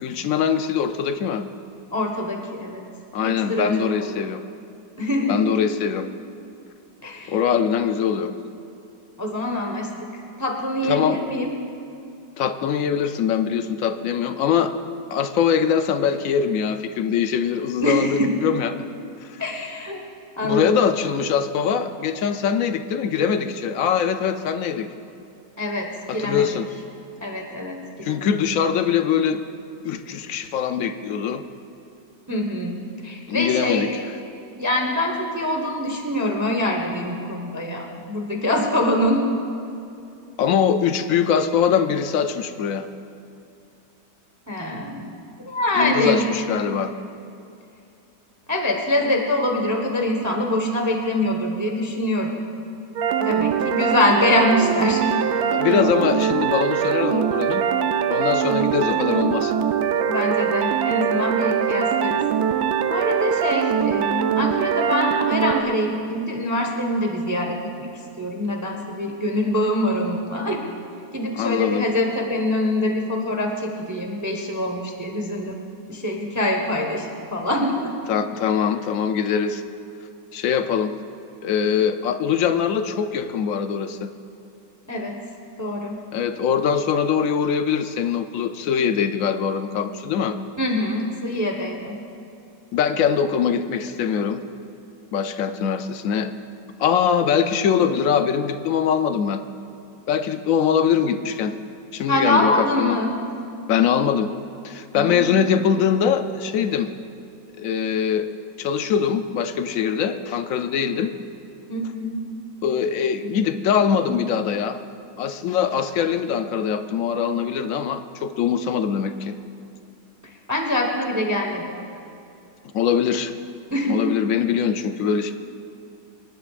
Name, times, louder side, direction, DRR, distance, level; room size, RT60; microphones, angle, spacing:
voice 1, 0.0-1.4 3.1-4.4 5.3-6.1 7.3-8.3 10.8-11.2 12.4-14.7 15.1-18.7 19.2-19.4 20.4-24.9 26.1-26.7 28.0-29.4 29.8-31.4 33.3-33.9 40.4-42.9 45.7-46.9 55.5-57.6 58.1-59.5 71.4-71.9 78.1-79.6 80.3-80.9 81.4-84.1 86.1-90.4 92.7-94.4 95.1-96.3 96.8-99.4 100.1-101.5 101.9-103.0 103.7-104.3 104.6-106.9 107.5-108.3 108.6-111.1 112.6-114.8 115.2-119.3 122.7-123.3 123.9-125.3, left 7 dB, 65° left, 9 dB, 0.8 m, -22 dB
voice 2, 1.9-2.8 3.2-4.2 5.0-5.5 7.0-7.4 9.2-11.5 17.8-18.4 19.4-20.0 20.4-20.7 25.6-26.5 27.2-28.3 32.3-34.0 34.6-39.3 44.5-45.2 45.4-46.2 48.5-52.3 53.2-55.2 60.1-62.2 62.9-67.9 68.2-70.6 71.1-75.6 75.9-77.9 84.9-85.1 85.6-85.9 90.6-92.0 102.1-103.2 104.9-105.6 111.7-112.2 120.2-121.8 123.7-124.1, left 1 dB, 15° right, 1 dB, 0.9 m, -24 dB
sound 1, 53.0-65.6, right 8 dB, 70° right, 1.1 m, -22 dB
26.0 x 11.0 x 2.5 m, 2.6 s
omnidirectional pair, 1.9 m